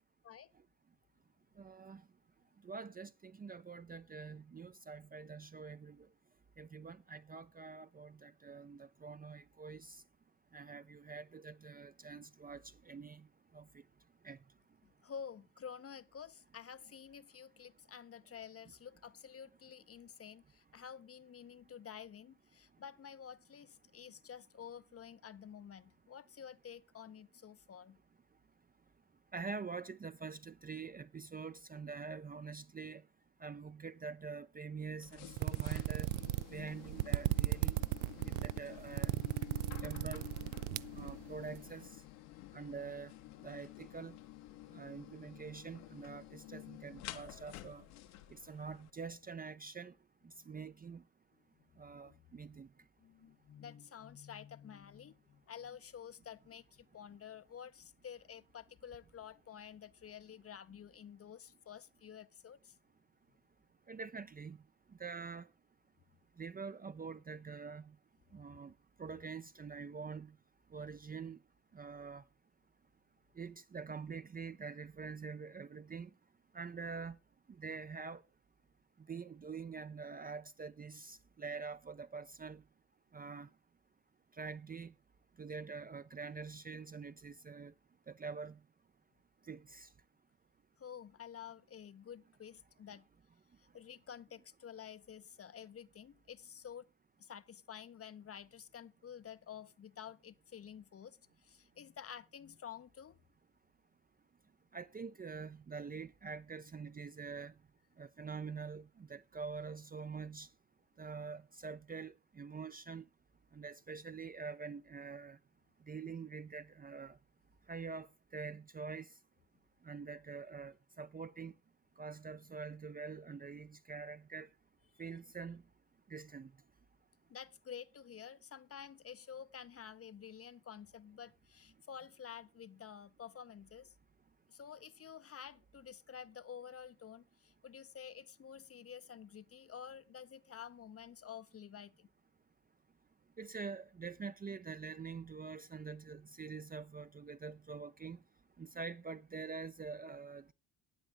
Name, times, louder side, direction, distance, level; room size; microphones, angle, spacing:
voice 1, 1.6-2.0 2.6-6.1 6.6-10.0 10.5-13.3 13.5-13.6 14.2-14.4 29.3-33.0 33.4-36.1 36.5-37.8 38.2-39.2 39.8-40.3 40.9-42.0 42.5-43.1 43.4-44.2 44.7-47.9 48.3-49.9 50.5-51.0 51.8-52.7 63.9-64.6 65.0-65.5 66.4-67.9 68.3-68.7 69.0-70.3 70.7-71.4 71.7-72.2 73.4-76.1 76.5-77.2 77.6-78.2 79.1-82.6 83.1-83.5 84.4-84.9 85.4-87.7 88.1-88.6 89.5-89.9 104.7-107.5 108.0-110.5 111.0-113.0 113.5-115.4 115.9-117.2 117.7-118.1 118.3-119.1 119.8-121.5 122.0-124.5 125.0-125.6 126.1-126.5 143.4-148.2 148.6-150.5, right 5 dB, 20° right, 0.6 m, -46 dB
voice 2, 15.0-28.0 50.3-50.5 52.0-52.2 53.0-62.8 90.8-93.0 93.7-96.9 97.2-103.2 127.3-133.9 134.5-142.1, left 8 dB, 30° left, 0.8 m, -50 dB
sound 1, 35.0-48.9, left 14 dB, 70° left, 1.4 m, -51 dB
sound 2, 35.4-41.6, right 18 dB, 65° right, 0.6 m, -35 dB
15.5 x 9.7 x 3.6 m
figure-of-eight pair, 50°, 48 cm